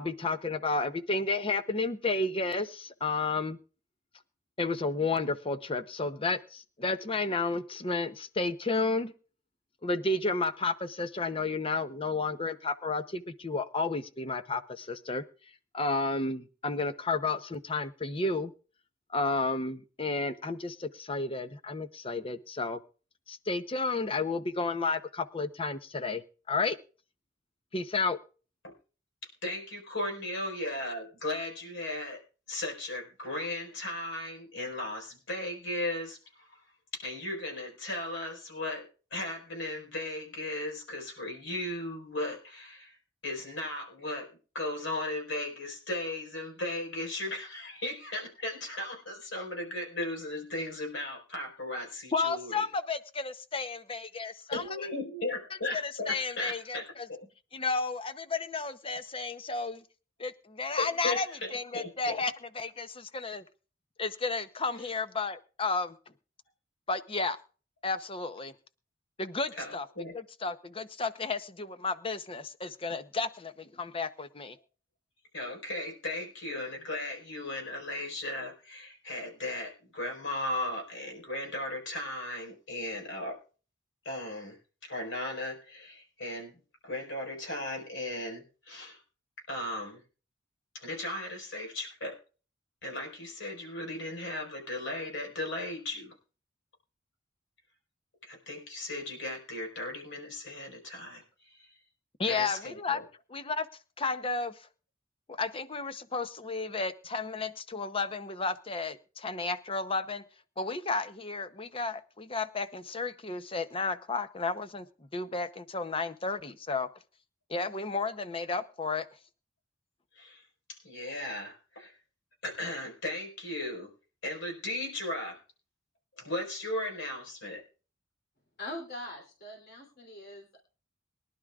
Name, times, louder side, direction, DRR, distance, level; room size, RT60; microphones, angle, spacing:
voice 1, 0.0-3.6 4.6-9.1 9.8-15.2 15.7-18.5 19.1-22.8 23.3-26.8 27.7-28.2 52.1-54.6 55.8-56.8 57.5-59.8 60.2-61.3 61.5-63.4 64.0-65.9 66.9-67.4 67.8-68.5 69.2-69.9 70.1-74.6 102.2-103.0 103.3-103.7 104.0-104.5 105.3-110.2 110.6-114.9 115.1-116.9 117.5-119.0, left 3 dB, 30° left, 11 dB, 0.8 m, -32 dB
voice 2, 29.4-32.2 32.5-36.2 36.5-36.6 36.9-43.0 43.2-44.3 44.5-52.6 54.5-56.8 57.1-57.3 60.8-62.2 69.6-70.2 75.3-83.4 84.0-84.6 84.8-86.5 86.8-89.0 89.5-90.0 90.7-92.2 92.8-96.1 98.2-101.7 102.2-103.0 120.1-120.4 120.7-122.0 122.4-123.9 124.2-125.4 126.2-127.6, left 1 dB, 70° left, 1 dB, 4.9 m, -36 dB
voice 3, 128.6-130.6, left 1 dB, 55° left, 1 dB, 3.3 m, -42 dB
22.5 x 11.0 x 2.4 m, 0.37 s
head